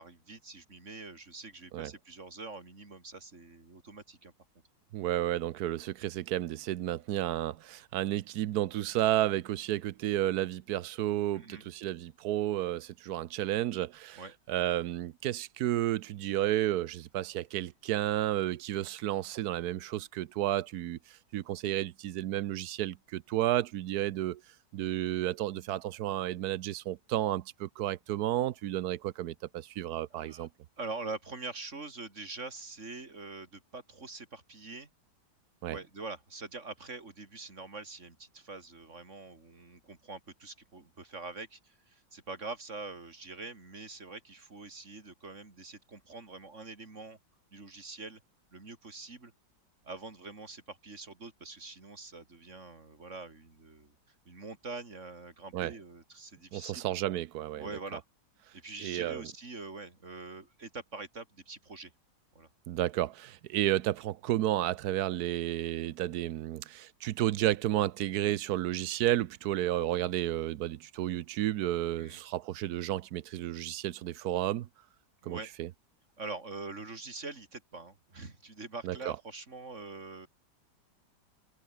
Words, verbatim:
arrive vite, si je m'y mets, heu, je sais que je vais y Ouais. passer plusieurs heures, heu, minimum. Ça, c'est automatique, hein, par contre. Ouais, ouais, donc heu, le secret, c'est quand même d'essayer de maintenir un un équilibre dans tout ça, avec aussi à côté, heu, la vie perso, Mmh mh. peut-être aussi la vie pro, heu, c'est toujours un challenge. Ouais. Hem, qu'est-ce que tu dirais, heu, je sais pas s'il y a quelqu'un, heu, qui veut se lancer dans la même chose que toi, tu tu lui conseillerais d'utiliser le même logiciel que toi? Tu lui dirais de de atten de faire attention à et de manager son temps un petit peu correctement? Tu lui donnerais quoi comme étape à suivre, heu, par exemple? Alors la première chose, heu, déjà, c'est, heu, de pas trop s'éparpiller. Ouais, Ouais. de voilà, c'est-à-dire après au début, c'est normal s'il y a une petite phase, heu, vraiment où on comprend un peu tout ce qu'il faut peut faire avec. C'est pas grave ça, heu, je dirais, mais c'est vrai qu'il faut essayer de quand même d'essayer de comprendre vraiment un élément du logiciel le mieux possible, avant de vraiment s'éparpiller sur d'autres parce que sinon ça devient, heu, voilà une, heu, une montagne à grimper, Ouais. heu, tr c'est On s'en difficile. sort jamais quoi, ouais, Ouais, d'accord. voilà et puis je Et dirais hem aussi, heu, ouais, heu, étape par étape, des petits projets. Voilà. D'accord et heu, tu apprends comment? À travers les tu as des, mmh, tutos directement intégrés sur le logiciel ou plutôt aller, heu, regarder, heu, bah, des tutos YouTube, heu, Mmh. se rapprocher de gens qui maîtrisent le logiciel sur des forums? Comment Ouais. tu fais? Alors, heu, le logiciel, il t'aide pas, hein. Tu débarques là, D'accord. franchement, heu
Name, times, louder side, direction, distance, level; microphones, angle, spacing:
voice 1, 0.0-4.3 11.3-11.7 14.2-14.3 30.1-30.5 30.8-34.9 35.7-47.2 47.5-48.2 48.5-49.3 49.8-53.9 54.3-56.9 57.6-58.0 58.5-61.9 62.4-62.5 72.0-72.2 75.2-75.5 76.2-80.3, right 3 dB, 40° right, 3.6 m, -44 dB
voice 2, 4.9-14.2 14.5-24.4 24.7-30.5 35.6-35.8 55.5-55.7 56.5-58.0 58.8-59.2 62.7-74.7 75.2-75.7 78.8-79.0, right 13 dB, 65° right, 1.1 m, -32 dB
omnidirectional pair, 2.0 m